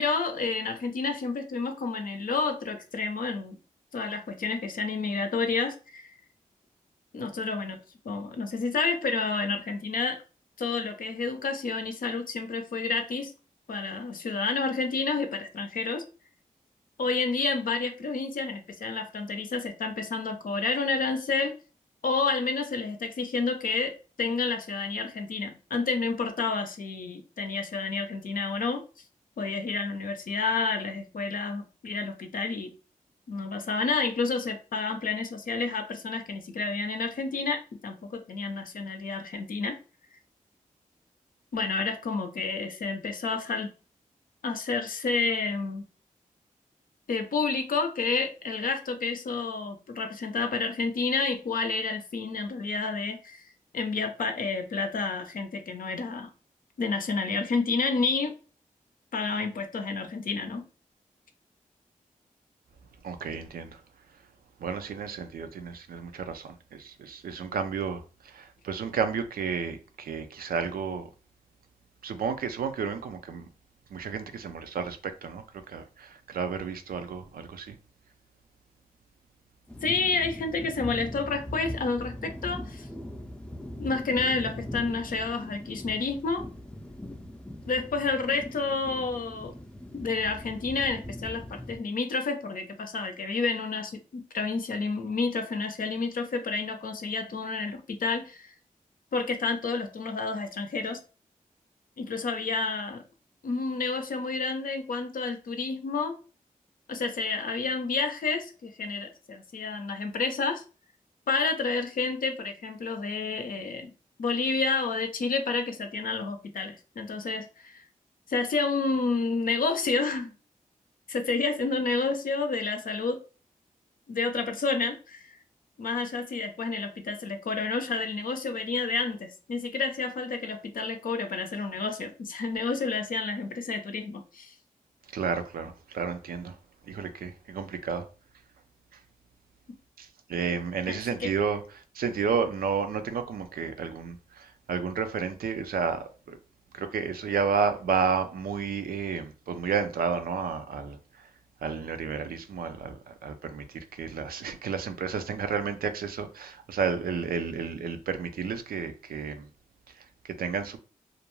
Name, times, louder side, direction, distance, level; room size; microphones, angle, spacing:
voice 1, 0.0-3.6 3.9-6.1 7.1-7.8 8.0-10.2 10.6-13.3 13.7-16.0 17.0-21.6 22.0-23.9 24.2-28.8 29.4-32.7 33.3-39.8 41.5-43.7 44.4-45.8 47.1-53.4 53.7-56.3 56.8-58.3 59.1-60.6 79.8-82.9 83.8-86.4 87.7-89.5 89.9-98.5 99.1-101.0 102.0-103.0 103.4-106.1 106.9-110.6 111.3-113.9 114.2-117.8 118.3-120.3 121.1-123.2 124.1-125.4 125.8-134.5 140.9-141.3, left 4 dB, 70° left, 0.6 m, -30 dB
voice 2, 63.0-63.8 64.6-71.1 72.0-73.5 73.9-77.7 135.1-136.6 136.9-138.1 140.0-146.4 146.7-151.0 151.6-153.6 153.9-159.5 160.4-160.8, right 6 dB, 85° right, 0.4 m, -31 dB
sound 1, 79.7-91.8, left 1 dB, 5° left, 0.4 m, -40 dB
2.4 x 2.1 x 3.0 m
cardioid pair, 45°, 15 cm